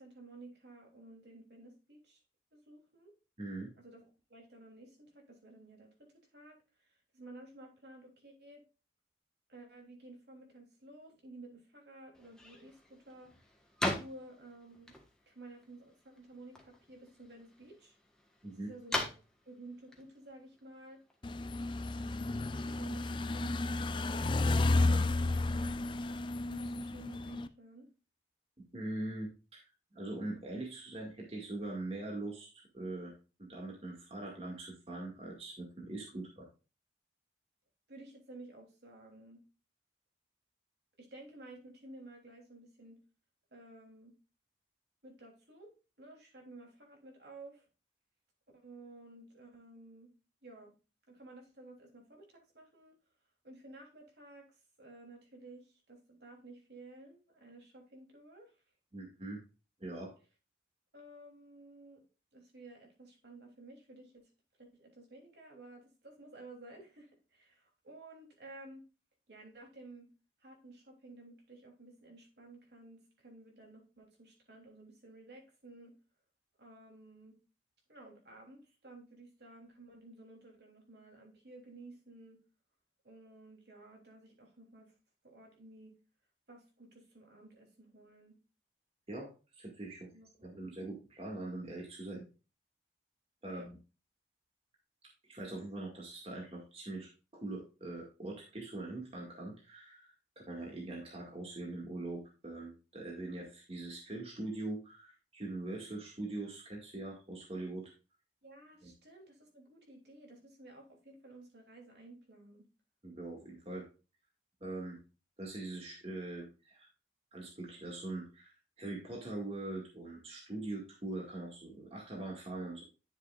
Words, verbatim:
Santa Monica und den Venice Beach besuchen. Mhm. Also das vielleicht dann am nächsten Tag, das wäre dann ja der dritte Tag, dass man dann schon mal plant, okay, äh, wir gehen vormittags los, irgendwie mit dem Fahrrad oder so einem E-Scooter. Nur ähm, kann man ja von Santa Monica Pier bis zum Venice Beach. Das mhm. ist ja so eine berühmte Route, sage ich mal. Also um ehrlich zu sein, hätte ich sogar mehr Lust, äh, da mit einem Fahrrad lang zu fahren, als mit einem E-Scooter. Würde ich jetzt nämlich auch sagen. Ich denke mal, ich notiere mir mal gleich so ein bisschen ähm, mit dazu. Ne? Ich schreibe mir mal Fahrrad mit auf. Und ähm, ja, dann kann man das dann sonst erstmal vormittags machen. Und für nachmittags äh, natürlich, das darf nicht fehlen, eine Shopping-Tour. Mhm. Ja. Ähm, das wäre etwas spannender für mich, für dich jetzt vielleicht etwas weniger, aber das, das muss einmal sein. Und ähm, ja, nach dem harten Shopping, damit du dich auch ein bisschen entspannen kannst, können wir dann nochmal zum Strand und so ein bisschen relaxen. Ähm, ja, und abends, dann würde ich sagen, kann man den Sonnenuntergang nochmal am Pier genießen und ja, da sich auch nochmal vor Ort irgendwie was Gutes zum Abendessen holen. Ja, das hört sich schon nach einem sehr guten Plan an, um ehrlich zu sein. Ähm, ich weiß auf jeden Fall noch, dass es da einfach ziemlich coole äh, Orte gibt, wo man hinfahren kann. Kann man ja irgendeinen Tag auswählen im Urlaub. Ähm, da erwähnen ja dieses Filmstudio, Universal Studios, kennst du ja aus Hollywood. Ja, stimmt, das ist eine gute Idee. Das müssen wir auch auf jeden Fall in unsere Reise einplanen. Ja, auf jeden Fall. Ähm, das ist ja dieses, äh, ja, alles mögliche, das ist so ein Harry Potter World und Studio Tour, da kann man auch so Achterbahn fahren und so.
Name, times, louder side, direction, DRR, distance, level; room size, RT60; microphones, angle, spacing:
voice 1, 0.0-2.2 2.5-3.1 3.8-8.6 9.5-13.4 13.9-14.9 15.3-17.9 18.6-19.1 19.4-21.0 21.6-25.8 26.5-27.9 36.1-36.2 37.9-39.4 41.0-43.0 43.5-44.1 45.0-45.7 46.0-47.6 48.5-50.1 50.4-50.7 51.1-53.0 53.4-58.6 60.9-62.0 62.3-64.3 64.6-68.8 69.3-70.1 70.4-75.9 76.6-77.4 77.9-82.4 83.0-84.9 85.2-85.9 86.5-88.4 90.1-90.3 93.4-93.7 108.4-112.7, right 2 dB, 65° right, 0 dB, 3.3 m, -54 dB
voice 2, 3.4-3.7 18.4-18.7 28.7-29.6 29.9-33.1 33.4-36.4 58.9-59.4 59.8-60.1 89.1-90.1 90.4-92.2 93.4-93.8 95.3-107.9 108.8-108.9 113.0-113.9 114.6-115.0 115.4-116.9 117.3-122.8, right 2 dB, 35° right, -1 dB, 2.1 m, -42 dB
sound 1, 12.1-21.3, left 1 dB, 5° left, 1.4 m, -42 dB
sound 2, 21.2-27.5, left 2 dB, 25° left, 0.4 m, -32 dB
10.5 x 7.1 x 2.5 m, 0.32 s
head